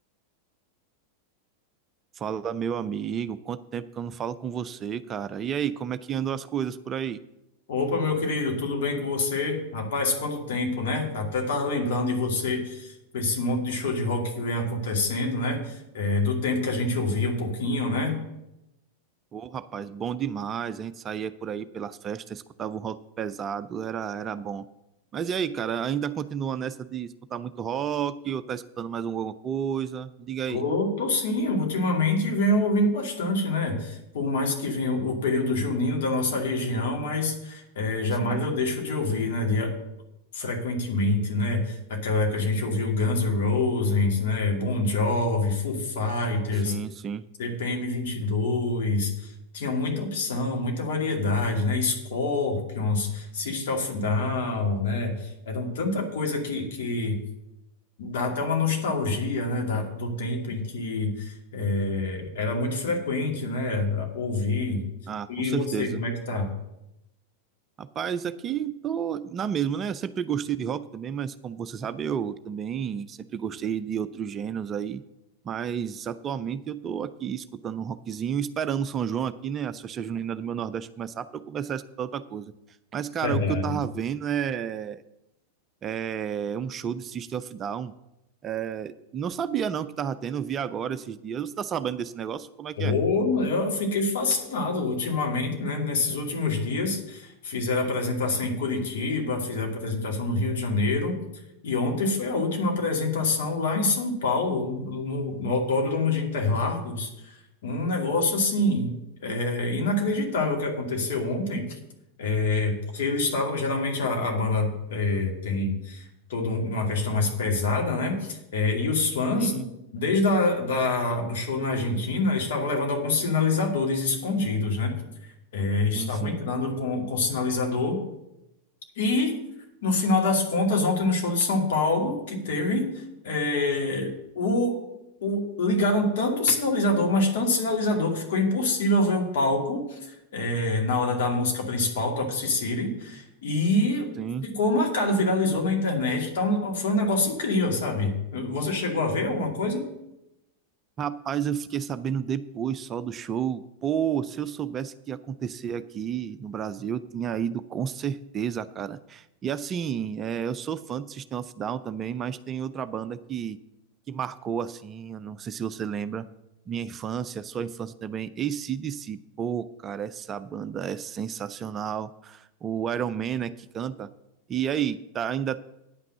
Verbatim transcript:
Fala, meu amigo, quanto tempo que eu não falo com você, cara? E aí, como é que andam as coisas por aí? Opa, meu querido, tudo bem com você? Rapaz, quanto tempo, né? Até tava lembrando de você com esse monte de show de rock que vem acontecendo, né? É, do tempo que a gente ouvia um pouquinho, né? Ô, rapaz, bom demais. A gente saía por aí pelas festas, escutava um rock pesado, era, era bom. Mas e aí, cara, ainda continua nessa de escutar muito rock ou tá escutando mais alguma coisa? Diga aí. Tô, tô sim, ultimamente venho ouvindo bastante, né? Por mais que venha o período junino da nossa região, mas é, jamais eu deixo de ouvir, né? De- frequentemente, né? Aquela época a gente ouviu Guns N' Roses, né? Bon Jovi, Foo Fighters, Sim, sim. C P M vinte e dois, tinha muita opção, muita variedade, né? Scorpions, System of a Down, né? Era tanta coisa que, que dá até uma nostalgia, né, da- do tempo em que eh, era muito frequente, né, ouvir. Ah, com E você, como certeza. é que tá? Rapaz, aqui tô na mesma, né? Eu sempre gostei de rock também, mas como você sabe, eu também sempre gostei de outros gêneros aí. Mas atualmente eu tô aqui escutando um rockzinho, esperando o São João aqui, né? As festas juninas do meu Nordeste começar para eu começar a escutar outra coisa. Mas, cara, o que eu Verdade. tava vendo é, é um show de System of a Down. É, não sabia não que tava tendo, vi agora esses dias. Você tá sabendo desse negócio? Como é que é? Pô, eu fiquei fascinado ultimamente, né? Nesses últimos dias, fizeram apresentação em Curitiba, fizeram apresentação no Rio de Janeiro, e ontem foi a última apresentação lá em São Paulo, no, no Autódromo de Interlagos. Um negócio assim, é, inacreditável que aconteceu ontem, é, porque eles estavam, geralmente a, a banda é, tem toda uma questão mais pesada, né? É, e os fãs Sim. desde a, da, do show na Argentina, eles estavam levando alguns sinalizadores escondidos, né? É, eles Sim, estavam sim. entrando com, com sinalizador e, no final das contas, ontem no show de São Paulo, que teve, é, o, o- ligaram tanto o sinalizador, mas tanto sinalizador, que ficou impossível ver o palco é, na hora da música principal, Toxic City, e Sim. ficou marcado, viralizou na internet. Então, foi um negócio incrível, sabe? Você chegou a ver alguma coisa? Rapaz, eu fiquei sabendo depois só do show. Pô, se eu soubesse que ia acontecer aqui no Brasil, eu tinha ido com certeza, cara. E assim, é, eu sou fã de System of a Down também, mas tem outra banda que, que marcou, assim, eu não sei se você lembra, minha infância, sua infância também, A C/D C. Pô, cara, essa banda é sensacional. O Iron Man, né, que canta. E aí, tá ainda.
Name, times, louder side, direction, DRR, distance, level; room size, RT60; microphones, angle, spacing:
voice 1, 2.2-7.2 19.3-24.6 25.1-30.6 38.2-38.5 46.6-47.2 65.1-66.0 67.8-75.0 75.4-82.5 82.9-85.0 85.8-87.9 88.4-93.0 119.3-119.7 125.9-126.4 144.2-144.5 151.0-163.6 164.1-166.2 166.7-174.1 174.5-175.6, right 8 dB, 25° right, 13 dB, 0.4 m, -31 dB
voice 2, 7.7-18.2 30.5-39.7 40.3-46.7 47.4-57.2 58.0-64.8 65.3-66.5 83.2-83.8 92.8-101.2 101.6-107.4 107.6-108.9 109.2-111.8 112.2-125.0 125.2-128.0 129.0-129.3 129.8-134.8 135.2-144.1 144.4-149.8, left 2 dB, 55° left, 1 dB, 2.4 m, -26 dB
9.7 x 5.9 x 7.7 m, 0.88 s
figure-of-eight pair, 90°, 0 cm